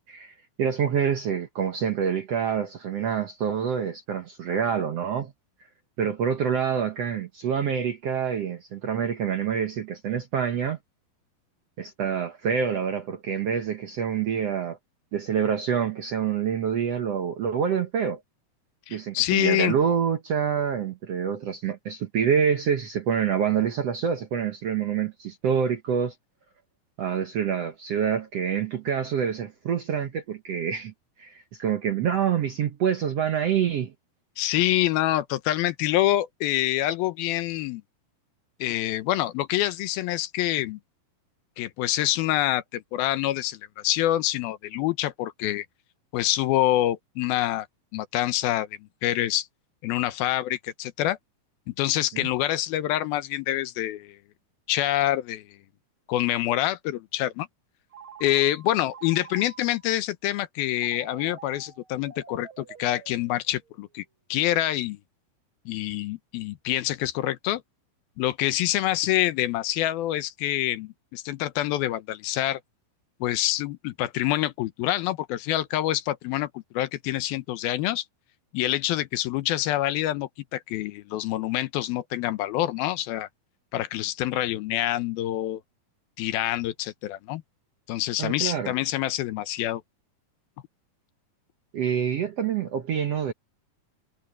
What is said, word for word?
Y las mujeres, eh, como siempre, delicadas, afeminadas, todo, eh, esperan su regalo, ¿no? Pero por otro lado, acá en Sudamérica y en Centroamérica, me animaría a decir que hasta en España, está feo, la verdad, porque en vez de que sea un día de celebración, que sea un lindo día, lo, lo vuelven feo. Dicen que es un día de Sí, lucha, entre otras ma- estupideces, y se ponen a vandalizar la ciudad, se ponen a destruir monumentos históricos, a destruir la ciudad, que en tu caso debe ser frustrante porque es como que, no, mis impuestos van ahí. sí, no, totalmente. Y luego, eh, algo bien, eh, bueno, lo que ellas dicen es que, que pues es una temporada no de celebración, sino de lucha, porque pues hubo una matanza de mujeres en una fábrica, etcétera. Entonces, que en ¿Mm? lugar de celebrar, más bien debes de luchar, de conmemorar, pero luchar, ¿no? Eh, bueno, independientemente de ese tema que a mí me parece totalmente correcto que cada quien marche por lo que quiera y, y, y piense que es correcto, lo que sí se me hace demasiado es que estén tratando de vandalizar pues el patrimonio cultural, ¿no? Porque al fin y al cabo es patrimonio cultural que tiene cientos de años y el hecho de que su lucha sea válida no quita que los monumentos no tengan valor, ¿no? O sea, para que los estén rayoneando, tirando, etcétera, ¿no? Entonces, a Ah, mí sí claro. también se me hace demasiado. Y yo también opino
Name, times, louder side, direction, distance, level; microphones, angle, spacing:
voice 1, 0.1-5.3 6.0-10.8 11.8-14.8 15.1-18.2 18.9-26.1 27.0-30.9 31.2-33.9 52.1-52.3 88.2-88.7 91.7-93.3, right 7 dB, 65° right, 1.6 m, -26 dB
voice 2, 18.9-19.8 34.4-37.8 38.6-40.8 41.6-45.7 46.1-47.7 47.9-48.7 49.0-49.5 49.8-51.2 51.7-54.2 54.7-55.4 56.1-57.5 58.2-64.0 64.3-65.0 65.7-67.6 68.2-72.6 73.2-78.0 78.5-83.3 83.7-85.6 86.2-87.4 87.9-89.8, left 14 dB, 75° left, 2.7 m, -26 dB
Telephone, 57.9-59.9 60.7-63.8, right 7 dB, 50° right, 1.8 m, -47 dB
omnidirectional pair, 4.4 m